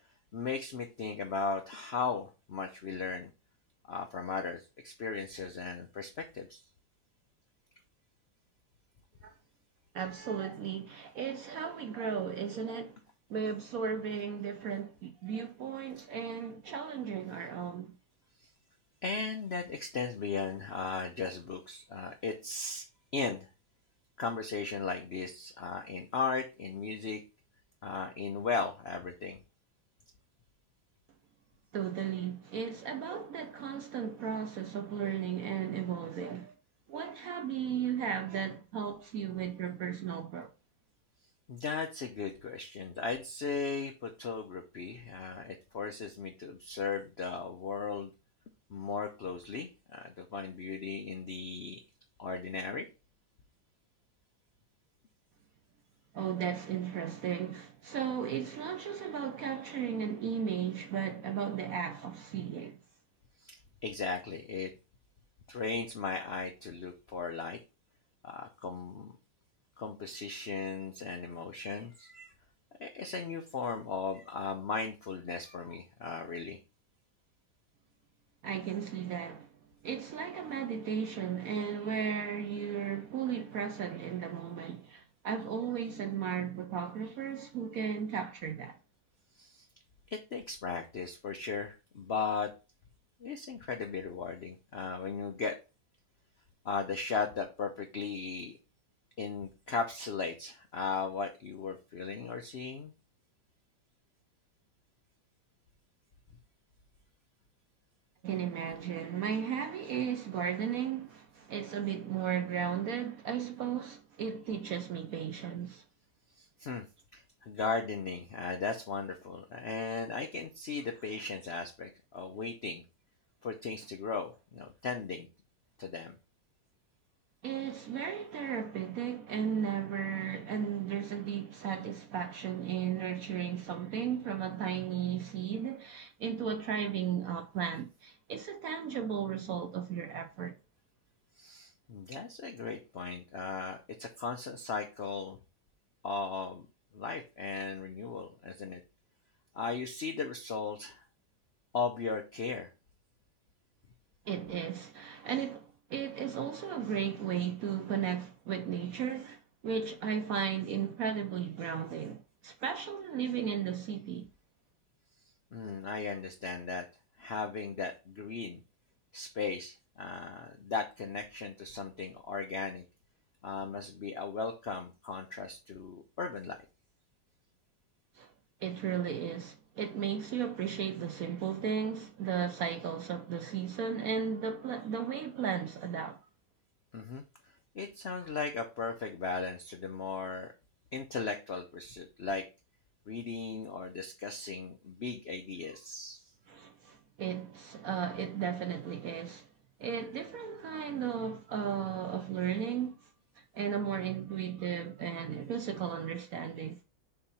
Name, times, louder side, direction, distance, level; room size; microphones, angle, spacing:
voice 1, 0.3-3.3 3.9-6.6 18.4-18.5 19.0-22.8 23.1-23.5 24.2-27.2 27.8-29.4 41.5-48.1 48.7-51.8 52.2-52.9 63.4-63.6 63.8-64.7 65.5-67.6 68.2-69.2 69.8-72.3 72.8-76.6 89.4-89.7 90.1-92.5 93.2-95.6 96.6-98.6 99.2-102.9 116.4-116.9 117.1-122.8 123.4-125.3 125.8-126.1 141.4-145.4 146.0-146.7 146.9-148.8 149.5-151.0 151.7-152.7 165.5-166.9 167.2-168.6 169.1-172.8 173.4-176.6 186.9-187.2 187.7-190.5 190.9-192.5 193.1-196.3, left 5 dB, 90° left, 0.5 m, -37 dB
voice 2, 9.9-13.0 13.3-17.9 31.7-36.5 36.9-40.5 56.1-62.8 78.4-79.5 79.8-88.8 108.2-115.8 127.4-140.6 154.3-164.3 178.2-178.3 178.6-186.2 196.5-199.5 199.8-202.9 203.4-206.8, right 8 dB, 70° right, 0.8 m, -35 dB
6.6 x 2.9 x 5.5 m
omnidirectional pair, 2.0 m